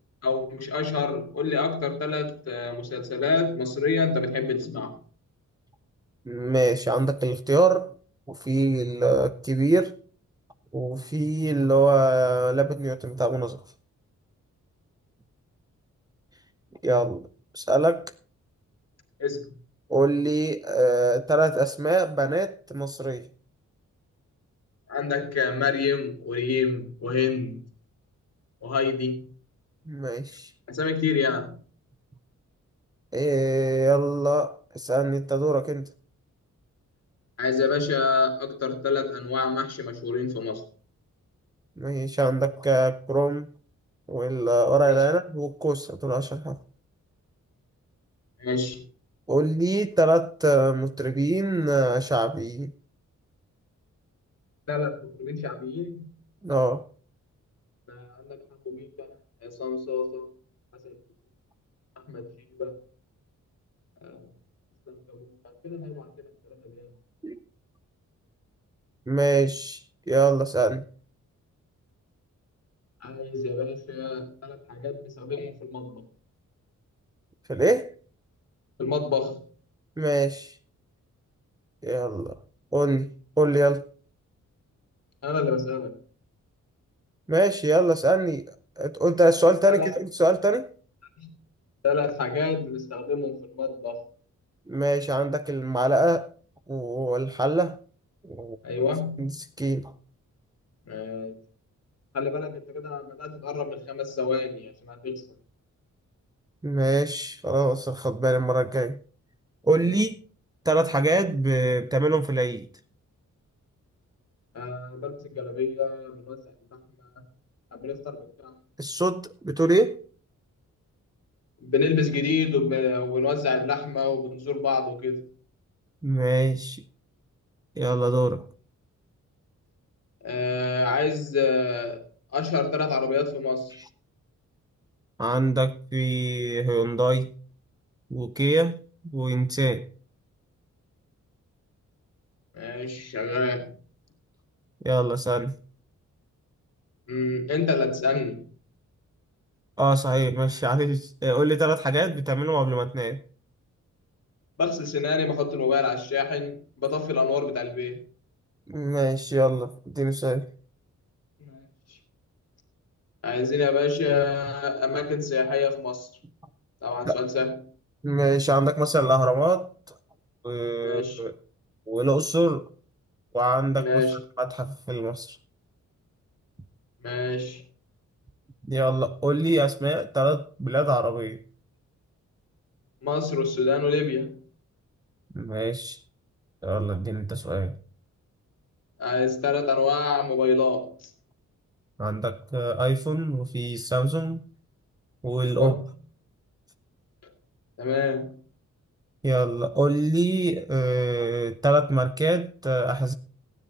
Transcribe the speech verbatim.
او مش اشهر، قول لي اكتر ثلاث مسلسلات مصريه انت بتحب تسمعها. ماشي، عندك الاختيار، وفي الكبير، وفي اللي هو لعبة نيوتن بتاع منى زكي. يلا اسألك. اسم. قول لي آه، تلات أسماء بنات مصرية. عندك مريم وريم وهند وهايدي. ماشي. اسامي كتير يعني. إيه، يلا اسألني انت، دورك انت. عايز يا باشا اكتر ثلاث انواع محشي مشهورين في مصر. ماشي، عندك آه، كروم، والورق ماشي. العنب، والكوسة، دول أشهر حاجة. ماشي. قول لي تلات آه، مطربين آه، شعبيين. ثلاث مطربين شعبيين. اه. عندك حمو بيكا، عصام صاصا، حسن، احمد شيبه، آه، اسلام كابونجا. كده هيبقى عندنا الثلاثه دول. ماشي، يلا اسألني. عايز يا باشا ثلاث حاجات بستخدمهم في المطبخ. في الايه؟ في المطبخ. ماشي، يلا قول لي قول لي يلا. انا اللي بسألك. ماشي، يلا اسألني. قلت السؤال تاني كده، ثلاث قلت سؤال تاني. ثلاث حاجات بنستخدمهم في المطبخ. ماشي، عندك المعلقة، والحلة، ايوه. والسكين. آه، خلي بالك انت كده بدأت تقرب من خمس ثواني عشان هتخسر. ماشي خلاص، خد بالي المرة الجاية. قول لي ثلاث حاجات بتعملهم في العيد. آه، بلبس الجلابية، بنوزع اللحمة، بنفطر بالكعك. الصوت بتقول ايه؟ بنلبس جديد وب- وبنوزع اللحمة وبنزور بعض وكده. ماشي، يلا دورك. آه، عايز آه، أشهر ثلاث عربيات في مصر. عندك في هيونداي، وكيا، وإنسان. ماشي شغال. يلا سألني. مم، أنت اللي هتسألني. اه صحيح، ماشي معلش. آه، قول لي ثلاث حاجات بتعملهم قبل ما تنام. بغسل سناني، بحط الموبايل على الشاحن، بطفي الأنوار بتاع البيت. ماشي، يلا اديني سؤال. ماشي. عايزين يا باشا أماكن سياحية في مصر. طبعا سؤال سهل. ماشي، عندك مثلا الأهرامات، و... ماشي. والأقصر، وعندك مثلا ماشي. المتحف المصري. ماشي. يلا قول لي أسماء ثلاث بلاد عربية. مصر والسودان وليبيا. ماشي، يلا اديني انت سؤال. عايز ثلاث أنواع موبايلات. عندك آه، ايفون، وفي سامسونج، والأوبو. أيوة. تمام. يلا قول لي آه، ثلاث ماركات آه، أحذية.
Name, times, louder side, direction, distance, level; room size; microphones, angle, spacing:
voice 1, 0.2-4.9 19.2-19.5 24.9-27.6 28.6-29.2 30.7-31.5 37.4-40.6 44.8-45.0 48.4-48.8 54.7-56.1 57.9-58.4 58.7-59.1 59.4-60.3 60.8-60.9 62.1-62.2 62.6-62.7 64.0-64.3 65.1-65.2 65.6-66.1 66.4-66.9 73.0-76.0 78.8-79.4 85.2-85.9 89.6-89.9 91.2-91.3 91.8-94.0 98.6-99.3 100.9-101.3 102.1-105.1 114.5-116.4 117.7-118.5 121.6-125.2 130.2-132.0 132.3-133.7 142.5-143.7 147.1-148.4 154.6-158.0 161.5-161.6 163.2-166.1 166.8-167.5 170.8-171.2 173.8-174.2 177.0-177.6 183.0-184.3 189.0-190.9 195.4-195.8 197.8-198.3, left 5 dB, 55° left, 2.4 m, -27 dB
voice 2, 6.3-7.9 8.3-9.9 10.7-13.6 16.8-17.3 17.5-18.0 19.9-23.3 29.9-30.5 33.1-35.9 41.8-43.5 44.1-46.6 49.3-52.7 56.4-56.8 67.2-67.4 69.1-70.8 77.5-77.9 80.0-80.5 81.8-82.4 82.7-83.9 87.3-88.5 88.8-90.7 94.7-96.3 96.7-97.8 98.2-98.6 99.2-99.3 99.6-99.9 106.6-109.0 109.7-110.1 110.7-112.7 118.8-120.0 126.0-126.8 127.8-128.4 135.2-137.4 138.1-138.8 139.1-139.9 144.8-145.5 149.8-153.2 158.7-160.5 167.1-167.2 168.0-169.7 170.4-171.3 171.9-172.6 173.3-173.9 174.4-175.4 178.7-181.4 185.3-186.0 186.6-187.8 192.0-194.4 195.2-195.8 199.2-203.1, right 2 dB, 10° right, 0.5 m, -24 dB
15.0 x 9.9 x 4.1 m
wide cardioid pair, 145°, 31 cm